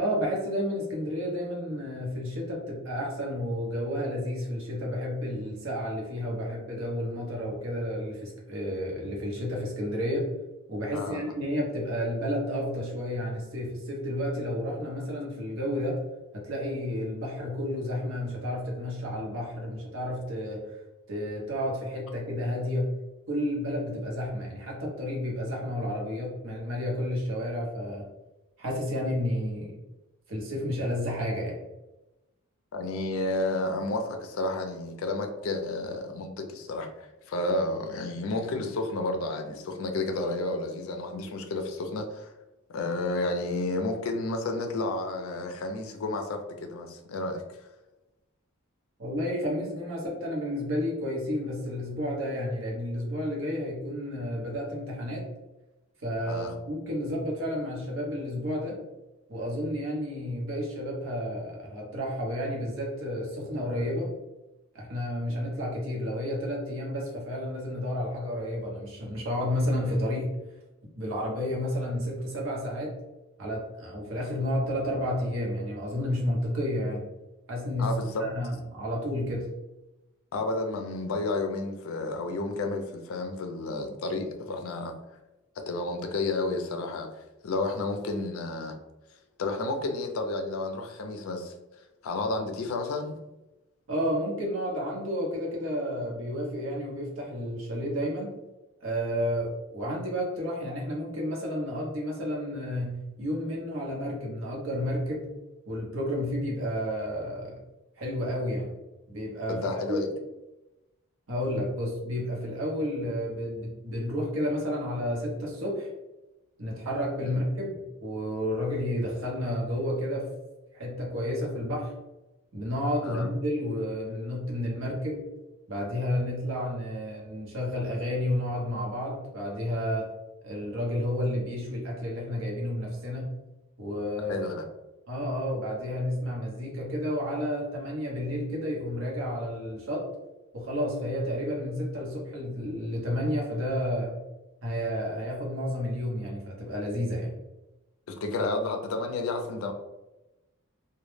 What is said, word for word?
اه بحس دايما اسكندرية دايما في الشتاء بتبقى أحسن وجوها لذيذ في الشتاء. بحب السقعة اللي فيها وبحب جو المطرة وكده اللي في اسك... آه، اللي في الشتاء في اسكندرية. وبحس يعني إن هي بتبقى البلد أفضل شوية عن الصيف. الصيف دلوقتي لو رحنا مثلا في الجو ده هتلاقي البحر كله زحمة، مش هتعرف تتمشى على البحر، مش هتعرف ت... ت... تقعد في حتة كده هادية. كل البلد بتبقى زحمة يعني، حتى الطريق بيبقى زحمة والعربيات مالية كل الشوارع. فحاسس يعني إني في الصيف مش ألذ حاجة يعني. يعني آه، موافقك الصراحة، يعني كلامك آه، منطقي الصراحة. ف يعني ممكن السخنة برضه عادي، السخنة كده كده قريبة ولذيذة، أنا ما عنديش مشكلة في السخنة. آه يعني ممكن مثلا نطلع آه، خميس جمعة سبت كده مثلا، إيه رأيك؟ والله خميس جمعة سبت أنا بالنسبة لي كويسين، بس الأسبوع ده يعني لأن الأسبوع اللي جاي هيكون آه، بدأت امتحانات. آه فممكن نظبط فعلا مع الشباب الأسبوع ده. وأظن يعني باقي الشباب ه- هترحب يعني، بالذات السخنة قريبة. احنا مش هنطلع كتير، لو هي تلات أيام بس ففعلا لازم ندور على حاجة قريبة. أنا مش مش هقعد مثلا في طريق بالعربية مثلا ست سبع ساعات على، وفي الآخر نقعد تلات أربع أيام يعني. ما أظن مش منطقية يعني. حاسس إن آه بالظبط. السخنة على طول كده. اه بدل ما نضيع يومين في او يوم كامل في الفهم في الطريق، فاحنا هتبقى منطقية أوي الصراحة. لو احنا ممكن آه، طب احنا ممكن ايه، طب يعني لو هنروح خميس بس هنقعد عند تيفا مثلا. اه ممكن نقعد عنده، هو كده كده بيوافق يعني وبيفتح الشاليه دايما. آه وعندي بقى اقتراح يعني، احنا ممكن مثلا نقضي مثلا آه، يوم منه على مركب، نأجر مركب. والبروجرام فيه بيبقى حلو قوي يعني. بيبقى في تصدق حلوة الأول، دي. هقول لك بص، بيبقى في الأول آه، ب- ب- بنروح كده مثلا على ستة الصبح، نتحرك بالمركب والراجل يدخلنا جوه كده في حتة كويسة في البحر. بنقعد اه وننزل وننط من المركب. بعديها نطلع ن- نشغل أغاني ونقعد مع بعض. بعديها الراجل هو اللي بيشوي الأكل اللي احنا جايبينه بنفسنا. و حلو ده. اه اه وبعديها نسمع مزيكا كده، وعلى تمانية بالليل كده يقوم راجع على الشط. وخلاص، فهي تقريبا من ستة الصبح ل تمانية، فده هي... هياخد معظم اليوم يعني، فهتبقى لذيذة يعني. تفتكر هيقعد لحد تمانية دي؟ حاسس انت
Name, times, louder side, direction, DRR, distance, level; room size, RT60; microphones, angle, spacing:
voice 1, 0.0-10.3 10.7-16.0 16.3-20.7 21.1-22.9 23.3-28.1 28.6-29.7 30.3-31.6 49.0-55.2 56.0-58.8 59.3-64.1 64.7-70.3 71.0-72.9 73.4-77.1 77.5-79.5 93.9-98.3 98.8-105.3 105.7-107.5 108.0-108.7 109.1-109.6 109.9-110.0 111.3-115.9 116.6-120.3 120.7-121.9 122.5-125.3 125.7-130.1 130.4-133.3 133.8-134.5 135.1-140.1 140.5-144.2 144.6-147.3, equal, 65° right, -3 dB, 0.7 m, -31 dB
voice 2, 10.9-11.2 32.7-42.3 42.7-47.7 56.3-56.5 77.8-78.3 80.3-84.9 85.7-87.1 87.4-88.8 89.4-91.5 92.0-93.2 109.5-110.1 117.2-117.4 123.0-123.3 134.3-134.6 148.1-149.7, left 2 dB, 70° left, 4 dB, 0.4 m, -31 dB
2.1 x 2.0 x 3.1 m, 1.0 s
head